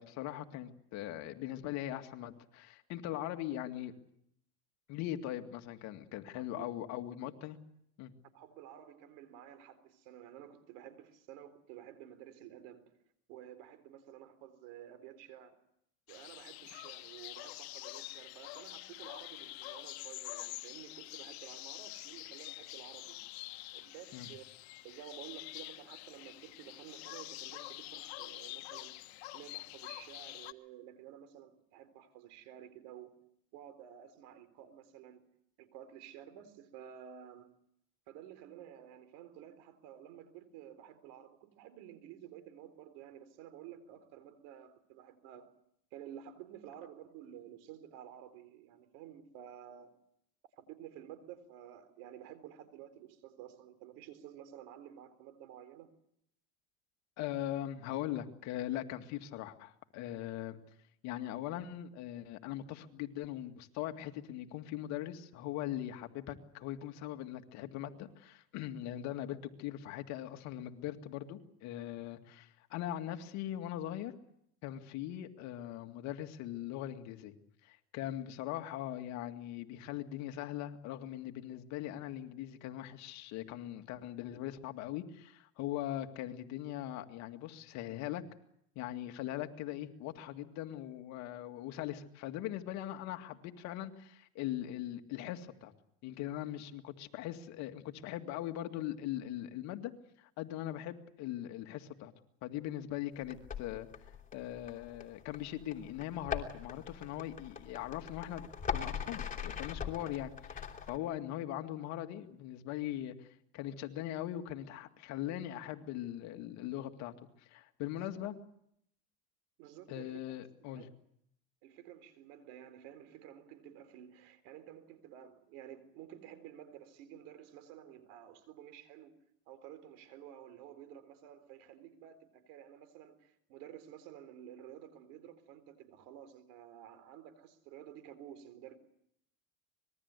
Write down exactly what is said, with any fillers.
بصراحة كانت آه، بالنسبة لي هي أحسن مادة. أنت العربي يعني ليه طيب مثلا كان كان حلو أو أو المواد التانية؟ مم. أنا حب العربي كمل معايا لحد الثانوي، يعني انا كنت بحب في الثانوي وكنت بحب مدارس الادب، وبحب مثلا احفظ ابيات شعر. انا بحب الشعر وبحب احفظ ابيات شعر، ف- فانا حبيت العربي من من وانا صغير يعني، فاهمني؟ كنت بحب العربي، ما اعرفش ايه اللي خلاني احب العربي. بس مم. زي ما بقول لك كده، مثلا حتى لما كبرت دخلنا ثانوي كانت الناس بتكره آه، مثلا لا نحفظ الشعر، آه، لكن انا مثلا كنت احب احفظ الشعر كده و- واقعد اسمع القاء مثلا، القاءات للشعر بس. ف فده اللي خلاني يعني فاهم، طلعت حتى لما كبرت بحب العربي. كنت بحب الانجليزي وبقيه المواد برضو يعني، بس انا بقول لك اكتر ماده كنت بحبها كان اللي حببني في العربي برضو ال- الاستاذ بتاع العربي يعني، فاهم؟ فحببني في الماده، ف يعني بحبه لحد دلوقتي الاستاذ ده. اصلا انت ما فيش استاذ مثلا علم معاك في ماده معينه؟ أم، هقول لك أه، لا كان فيه بصراحة. أه، يعني أولا أه، أنا متفق جدا ومستوعب حتة إن يكون في مدرس هو اللي يحببك، هو يكون سبب إنك تحب مادة. لأن ده أنا قابلته كتير في حياتي أصلا لما كبرت برضو. أه، أنا عن نفسي وأنا صغير كان في أه، مدرس اللغة الإنجليزية. كان بصراحة يعني بيخلي الدنيا سهلة، رغم ان بالنسبة لي انا الانجليزي كان وحش، كان كان بالنسبة لي صعب قوي. هو كانت الدنيا يعني بص يسهلها لك، يعني يخليها لك كده ايه واضحة جدا و- وسلسة. فده بالنسبة لي انا انا حبيت فعلا ال- ال- الحصة بتاعته. يمكن انا مش ما كنتش بحس ما كنتش بحب قوي برضو ال- ال- ال- المادة قد ما انا بحب ال- الحصة بتاعته. فدي بالنسبة لي كانت آه، كان بيشدني ان هي مهاراته مهاراته في ان هو ي- يعرفنا واحنا كنا اطفال كناش كبار يعني. فهو ان هو يبقى عنده المهارة دي بالنسبة لي كانت شداني قوي، وكانت ح- خلاني احب ال- ال- اللغة بتاعته. بالمناسبة بالظبط، هي الفكره مش آه، في قول. الماده، الفكره مش في الماده يعني، فاهم؟ الفكره ممكن تبقى في ال... يعني انت ممكن تبقى يعني ممكن تحب الماده، بس يجي مدرس مثلا يبقى اسلوبه مش حلو او طريقته مش حلوه، او اللي هو بيضرب مثلا فيخليك بقى تبقى كاره. يعني مثلا مدرس مثلا ال- الرياضه كان بيضرب، فانت تبقى خلاص انت ع- عندك حصه الرياضه دي كابوس المدرس.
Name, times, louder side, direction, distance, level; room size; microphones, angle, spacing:
voice 1, 0.0-3.9 4.9-7.6 8.0-8.1 24.1-24.3 57.2-60.6 61.0-74.1 74.6-77.3 77.6-88.2 88.8-95.7 96.0-99.9 100.2-102.1 102.4-103.9 104.3-118.3 119.9-120.9, left 13 dB, 60° left, 2.2 m, -40 dB
voice 2, 8.3-12.8 13.3-15.6 16.1-23.2 23.7-24.5 24.8-33.1 33.5-35.2 35.6-37.5 38.1-45.5 45.9-49.9 50.6-55.9 118.2-118.3 119.6-120.9 121.6-129.2 129.5-138.8, right 10 dB, 70° right, 4.0 m, -52 dB
sound 1, 16.1-30.5, left 19 dB, 80° left, 1.5 m, -47 dB
sound 2, 103.2-111.0, left 7 dB, 25° left, 3.1 m, -41 dB
26.0 x 21.0 x 8.3 m
supercardioid pair, 120°, 32 cm